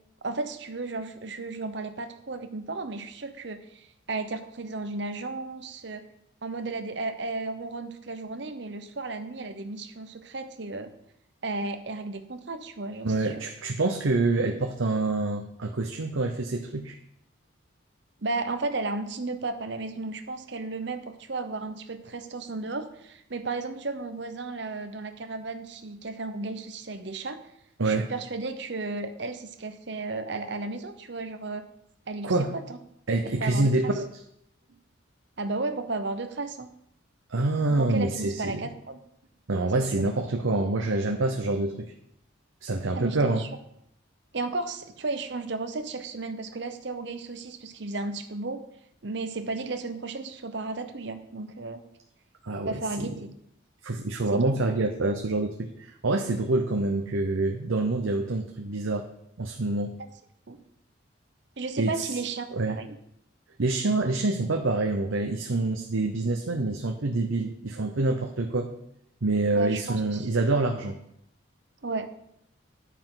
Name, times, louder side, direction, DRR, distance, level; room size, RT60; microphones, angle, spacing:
voice 1, 0.2-6.1 6.4-10.9 11.4-13.4 18.2-27.4 27.8-31.7 32.1-32.8 33.2-33.7 35.4-36.7 37.7-39.0 39.7-40.0 42.9-43.5 44.3-48.6 49.0-51.8 52.7-53.3 54.3-54.7 60.5-60.6 61.6-63.0 69.5-70.3 71.8-72.1, right 3 dB, 60° right, 9 dB, 0.9 m, -34 dB
voice 2, 13.0-16.9 27.8-28.1 32.2-32.5 33.1-34.2 37.3-38.7 39.5-41.9 42.6-43.4 52.4-53.1 53.8-55.5 55.8-59.1 59.4-59.9 61.8-62.2 62.5-62.8 63.6-68.7 69.2-71.0, right 2 dB, 85° right, 3 dB, 0.8 m, -26 dB
10.0 x 9.0 x 3.9 m, 0.75 s
head